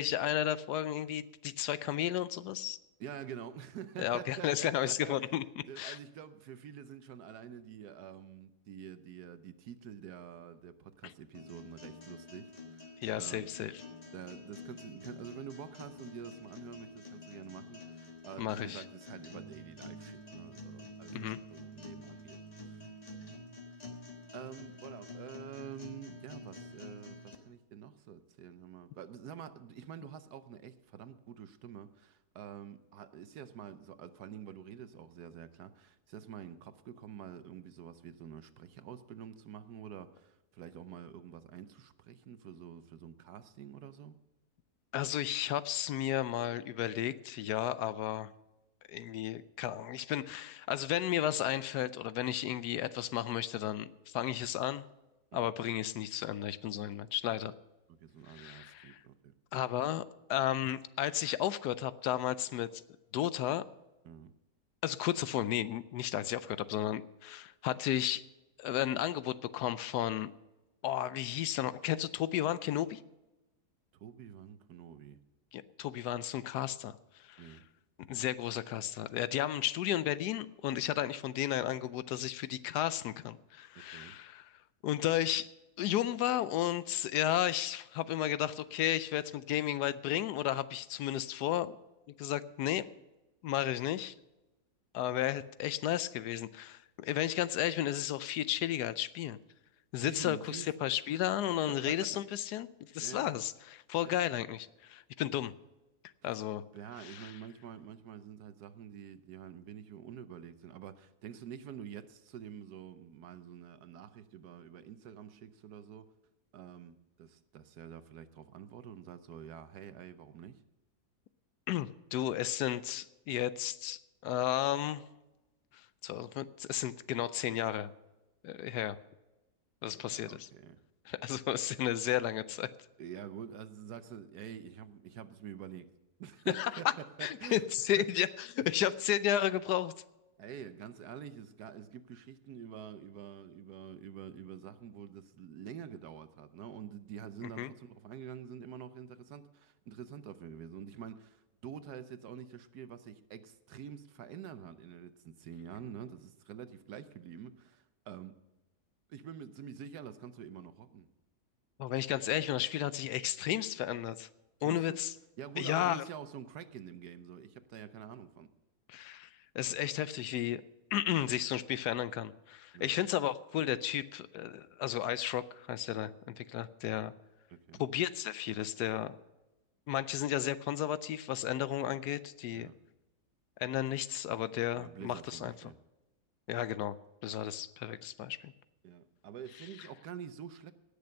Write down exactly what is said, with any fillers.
einer der Folgen irgendwie die zwei Kamele und sowas? Ja, genau. Ja, okay, das habe ich gefunden. Also ich glaube, für viele sind schon alleine die, ähm, die, die, die Titel der, der Podcast-Episoden recht lustig. Ja, äh, safe, safe. Das kannst du, also wenn du Bock hast und dir das mal anhören möchtest, kannst du gerne machen. Äh, Mach ich. Das ist halt über Daily Life Shit, ne? Also alles, mhm. was Leben angeht. Ähm, voilà, ähm, ja, was, äh, was kann ich dir noch so erzählen? Sag mal, sag mal ich meine, du hast auch eine echt verdammt gute Stimme. Ähm, ist dir das mal, so, vor allen Dingen, weil du redest auch sehr, sehr klar, ist dir das mal in den Kopf gekommen, mal irgendwie sowas wie so eine Sprechausbildung zu machen oder vielleicht auch mal irgendwas einzusprechen für so, für so ein Casting oder so? Also ich hab's mir mal überlegt, ja, aber irgendwie, keine Ahnung, ich bin, also wenn mir was einfällt oder wenn ich irgendwie etwas machen möchte, dann fange ich es an, aber bringe es nicht zu Ende. Ich bin so ein Mensch, leider. Okay, so ein Alias-Typ, okay. Aber ähm, als ich aufgehört habe damals mit Dota, mhm. also kurz davor, nee, nicht als ich aufgehört habe, sondern hatte ich ein Angebot bekommen von, oh, wie hieß der noch? Kennst du Tobi-Wan Kenobi? Tobi-Wan Kenobi. Ja, Tobi-Wan ist so ein Caster. Mhm. Ein sehr großer Caster. Ja, die haben ein Studio in Berlin und ich hatte eigentlich von denen ein Angebot, dass ich für die casten kann. Okay. Und da ich jung war und ja, ich habe immer gedacht, okay, ich werde es mit Gaming weit bringen oder habe ich zumindest vor, wie gesagt, nee, mache ich nicht. Aber wäre halt echt nice gewesen. Wenn ich ganz ehrlich bin, es ist auch viel chilliger als Spielen. Du sitzt da, guckst dir ein paar Spiele an und dann redest du ein bisschen. Das war's. Voll geil eigentlich. Ich bin dumm. Also. Ja, ich meine, manchmal, manchmal sind halt Sachen, die, die halt ein wenig unüberlegt sind. Aber denkst du nicht, wenn du jetzt zu dem so mal so eine Nachricht über, über Instagram schickst oder so, ähm, dass, dass er da vielleicht drauf antwortet und sagt so, ja, hey, ey, warum nicht? Du, es sind jetzt, ähm, es sind genau zehn Jahre her, dass es passiert ist. Okay. Also es ist eine sehr lange Zeit. Ja gut, also sagst du, ey, ich habe ich hab es mir überlegt. zehn Jahre, ich habe zehn Jahre gebraucht. Ey, ganz ehrlich, es, es gibt Geschichten über, über, über, über, über Sachen, wo das länger gedauert hat, ne? Und die sind dann mhm. trotzdem drauf eingegangen, sind immer noch interessant, interessant dafür gewesen. Und ich meine, Dota ist jetzt auch nicht das Spiel, was sich extremst verändert hat in den letzten zehn Jahren, ne? Das ist relativ gleich geblieben. Ähm, ich bin mir ziemlich sicher, das kannst du immer noch rocken. Aber wenn ich ganz ehrlich bin, das Spiel hat sich extremst verändert. Ohne Witz. Ja gut, ja. Aber du bist ja auch so ein Crack in dem Game. So. Ich habe da ja keine Ahnung von. Es ist echt heftig, wie sich so ein Spiel verändern kann. Ich finde es aber auch cool, der Typ, also Ice Rock heißt ja der Entwickler, der okay. probiert sehr vieles. Der, manche sind ja sehr konservativ, was Änderungen angeht. Die ja. ändern nichts, aber der ja, macht es einfach. Ja, genau. Das war das perfektes Beispiel. Ja, aber das finde ich auch gar nicht so schlecht.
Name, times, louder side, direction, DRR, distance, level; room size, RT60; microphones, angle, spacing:
voice 1, 0.0-2.8 4.0-5.4 5.8-6.0 13.0-13.8 18.4-18.8 21.1-21.4 44.9-48.3 48.9-54.8 55.3-57.5 58.3-59.0 59.5-60.0 60.3-62.8 63.1-63.7 64.8-68.2 68.6-70.3 70.8-73.0 75.5-77.0 77.2-77.6 78.1-84.5 84.8-85.5 85.8-91.8 92.2-92.9 93.4-94.1 94.9-99.4 99.9-105.5 106.2-106.6 107.0-107.3 121.7-125.0 126.0-127.9 128.4-129.0 129.8-130.5 131.1-132.7 136.5-136.9 137.2-139.9 147.6-147.7 161.8-164.3 164.6-165.1 165.6-166.0 168.9-169.3 169.5-170.6 170.9-177.1 177.8-179.2 179.9-182.7 183.6-185.5 186.5-186.9 187.2-188.5, left 12 dB, 80° left, 16 dB, 1.1 m, -33 dB
voice 2, 3.0-5.1 5.7-13.5 14.1-22.9 24.3-44.2 55.3-55.5 57.9-59.3 64.0-64.3 73.9-75.2 77.4-77.6 83.7-84.2 100.0-100.7 101.7-102.1 103.0-103.3 104.0-104.2 106.2-106.3 106.7-116.1 116.5-120.6 129.9-130.8 133.0-135.9 136.2-136.9 137.2-137.6 138.0-138.1 138.8-138.9 140.4-158.4 159.1-161.1 164.6-165.0 165.4-168.5 172.7-172.9 177.5-177.8 182.5-182.8 184.7-185.8 188.8-190.7, right 9 dB, 75° right, 12 dB, 1.3 m, -47 dB
sound 1, 11.3-27.4, left 2 dB, 25° left, 1.3 m, -48 dB
18.0 x 6.8 x 6.5 m, 1.0 s
omnidirectional pair, 1.7 m